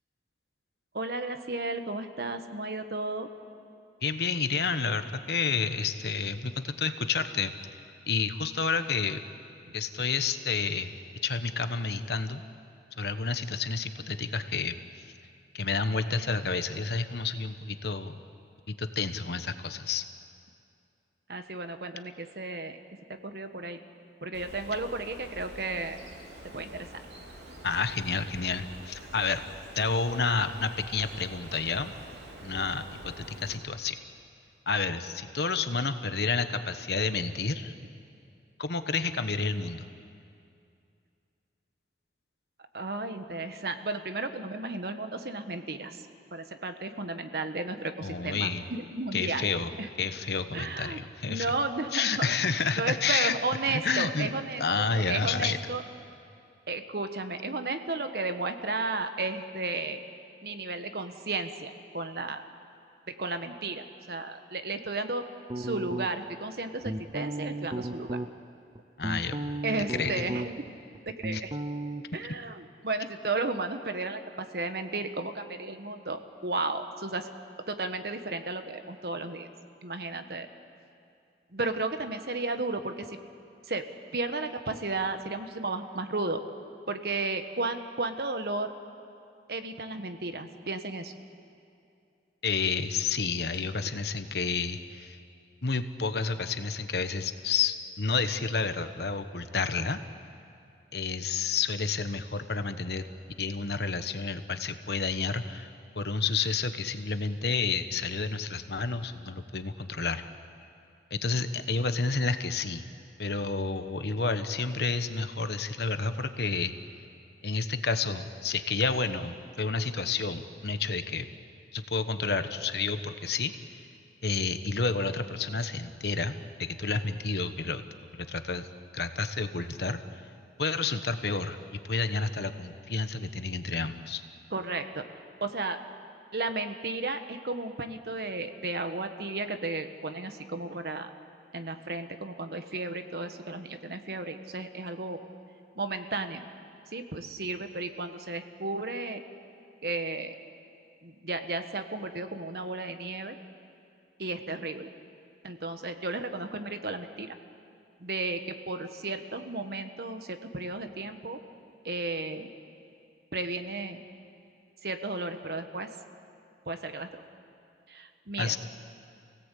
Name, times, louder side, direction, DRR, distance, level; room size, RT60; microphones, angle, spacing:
voice 1, 0.9-3.3 9.6-9.7 21.3-22.8 23.1-23.8 24.2-26.0 26.5-26.9 42.7-46.0 46.3-49.5 49.8-49.9 50.5-51.0 51.3-52.3 52.8-55.8 56.7-60.0 60.4-62.4 63.1-65.2 65.6-68.2 69.6-70.7 71.0-71.5 72.1-77.3 77.7-79.5 79.8-80.5 81.5-83.2 83.6-83.8 84.1-86.4 86.9-88.7 89.5-91.1 134.5-135.0 135.4-135.8 136.3-141.1 141.5-145.2 145.7-146.4 146.9-149.2 149.8-150.4 151.0-153.4 154.2-154.9 155.4-157.4 158.0-161.4 161.8-162.5 163.3-164.0 164.8-165.9 166.7-167.1 167.9-168.6, right 3 dB, 65° right, 8 dB, 1.3 m, -33 dB
voice 2, 4.0-7.5 8.1-9.2 9.7-11.0 11.2-12.4 13.0-15.1 15.5-18.2 18.7-20.0 27.6-29.4 29.7-31.9 32.4-34.0 34.7-37.7 38.6-39.9 48.0-48.6 49.1-49.7 50.0-51.5 51.9-53.3 53.7-54.3 54.6-55.6 69.0-69.5 70.0-70.2 71.3-71.4 92.4-95.2 95.6-100.0 100.9-103.0 103.4-105.7 105.9-110.2 111.1-112.8 113.2-116.7 117.4-121.2 121.7-123.5 124.2-126.3 126.6-127.8 128.1-128.7 128.9-130.2 130.6-134.2 168.4-168.6, left 4 dB, 70° left, 10 dB, 1.1 m, -30 dB
Bird, 24.3-33.6, right 1 dB, 80° right, 3.2 m, -47 dB
sound 1, 65.5-66.3 66.8-68.3 68.8-70.7 70.9-72.0, right 1 dB, 30° right, 0.6 m, -34 dB
28.5 x 17.5 x 8.3 m, 2.5 s
head